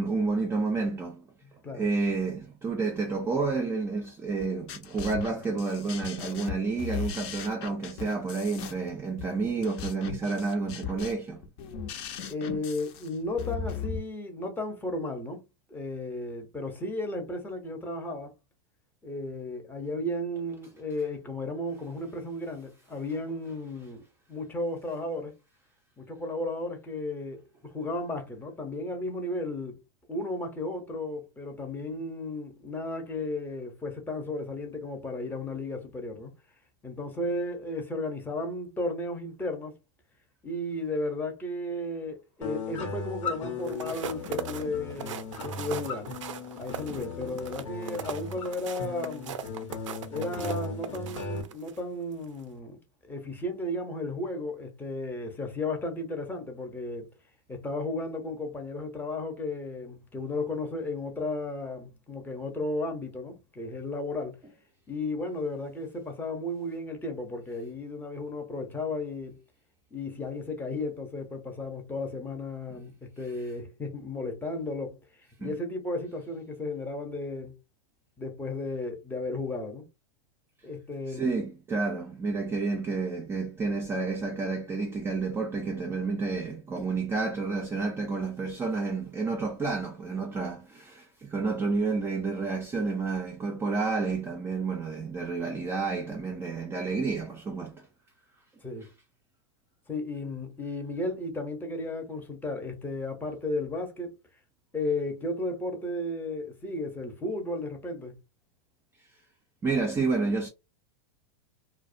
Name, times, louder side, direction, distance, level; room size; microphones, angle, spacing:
voice 1, 0.0-1.3 1.7-11.4 72.7-72.8 75.4-75.5 81.1-97.9 109.6-110.5, right 4 dB, 15° right, 0.4 m, -30 dB
voice 2, 1.4-1.9 12.3-18.3 19.0-24.0 24.3-25.3 26.0-29.8 30.1-36.3 36.8-39.7 40.4-46.1 46.6-49.4 50.1-57.1 57.5-64.4 64.9-69.4 69.9-75.0 75.4-77.5 78.2-79.8 80.6-81.4 98.6-98.9 99.9-104.2 104.7-108.2, left 2 dB, 10° left, 0.7 m, -34 dB
sound 1, 4.4-14.0, left 7 dB, 50° left, 0.5 m, -38 dB
sound 2, 42.4-51.4, left 4 dB, 85° left, 0.8 m, -37 dB
sound 3, 43.6-51.8 52.2-52.4, right 9 dB, 85° right, 0.4 m, -39 dB
2.3 x 2.1 x 2.5 m
hypercardioid pair, 115°, 16 cm